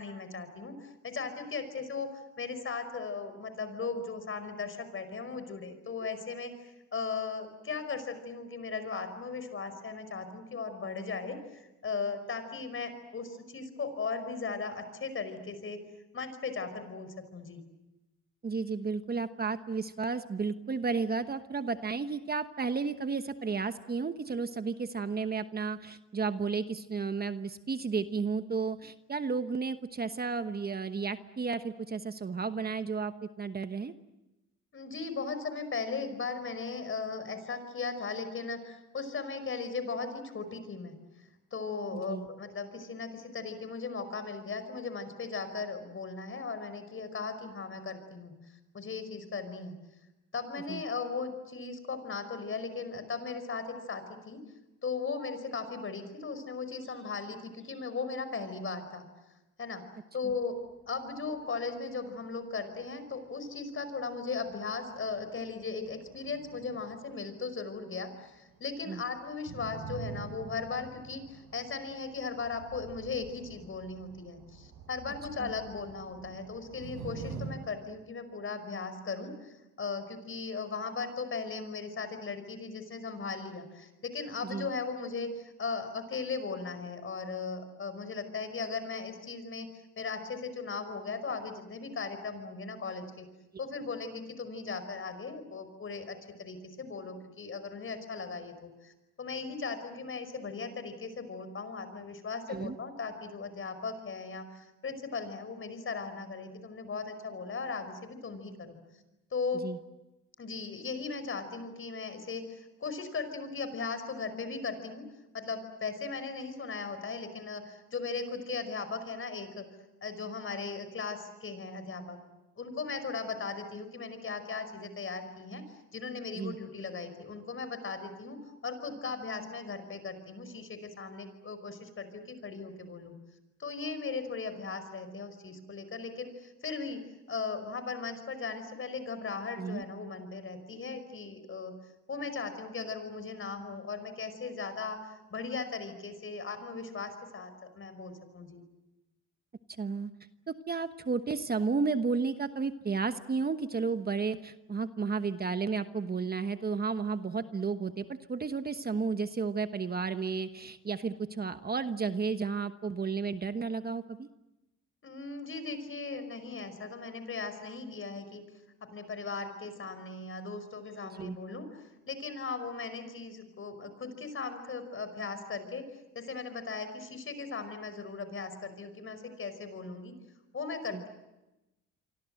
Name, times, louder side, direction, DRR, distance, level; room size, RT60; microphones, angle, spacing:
voice 1, 0.0-15.8 16.1-17.6 34.7-41.0 41.5-48.3 48.7-49.8 50.3-54.4 54.8-59.1 59.6-59.8 60.1-60.5 60.9-89.7 90.0-93.3 93.6-98.9 99.2-108.8 109.3-109.6 110.4-115.0 115.3-119.6 120.0-122.2 122.6-128.4 128.6-133.1 133.6-137.0 137.3-141.7 142.1-148.6 165.0-168.4 168.9-175.8 176.2-180.1 180.5-181.1, left 4 dB, 45° left, 10 dB, 5.3 m, -37 dB
voice 2, 18.4-33.9 41.9-42.3 50.7-50.8 68.9-69.0 75.4-75.5 84.4-84.7 102.5-102.8 109.6-109.8 126.3-126.6 139.6-139.8 149.8-150.1 150.5-164.3 171.1-171.4 180.9-181.0, right 5 dB, 30° right, 10 dB, 1.1 m, -33 dB
sound 1, 60.4-61.4 61.7-62.0 62.8-62.9 63.5-63.6 63.8-68.2 68.5-77.5, right 6 dB, 90° right, 7.7 m, -47 dB
28.0 x 24.5 x 7.8 m, 0.98 s
cardioid pair, 90°, 30 cm